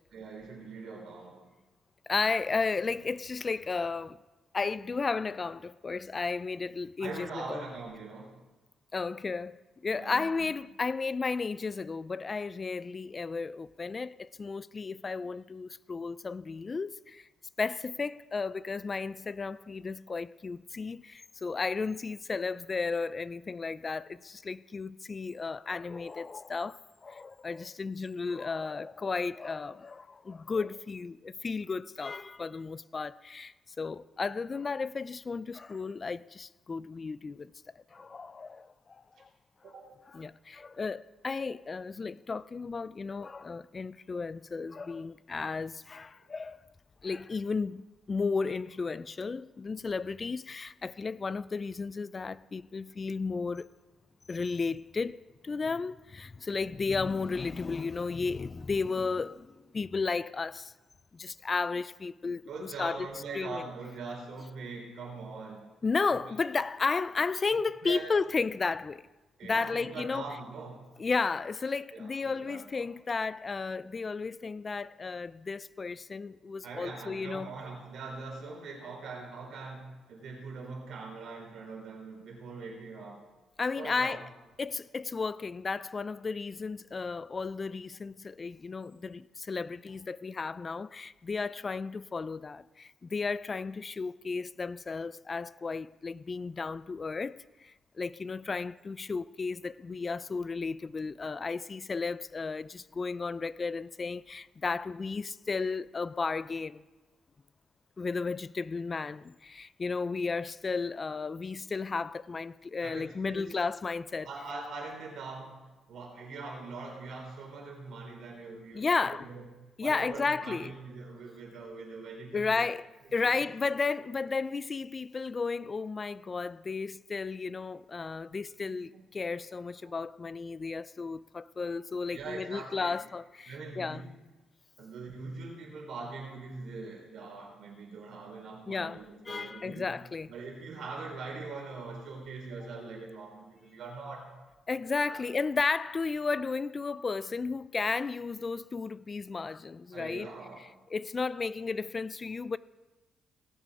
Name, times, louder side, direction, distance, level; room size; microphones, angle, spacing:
voice 1, 0.1-1.4 7.0-8.3 10.0-10.5 39.6-40.0 46.2-46.3 62.5-65.7 66.0-66.2 67.5-68.1 69.4-70.8 71.9-72.9 76.6-83.2 83.8-84.2 112.8-113.5 114.2-115.6 115.9-119.5 119.8-122.7 123.2-123.5 128.6-129.0 129.8-129.9 132.1-133.0 133.5-134.1 134.8-139.9 140.3-144.3 145.0-145.2 149.9-150.7, right 4 dB, 70° right, 3.7 m, -42 dB
voice 2, 2.1-4.2 4.5-7.6 8.9-17.3 17.6-37.5 37.9-39.3 40.1-46.6 47.0-53.7 54.3-60.7 61.1-62.4 62.8-63.0 63.3-63.6 65.8-69.1 69.4-70.3 71.0-77.5 83.6-84.3 84.6-106.8 108.0-114.3 118.7-119.3 119.8-120.7 122.3-134.0 138.7-139.0 139.3-140.3 144.7-150.3 150.9-152.6, left 4 dB, 35° left, 0.3 m, -33 dB
18.0 x 6.7 x 4.8 m
cardioid pair, 90°, 0 cm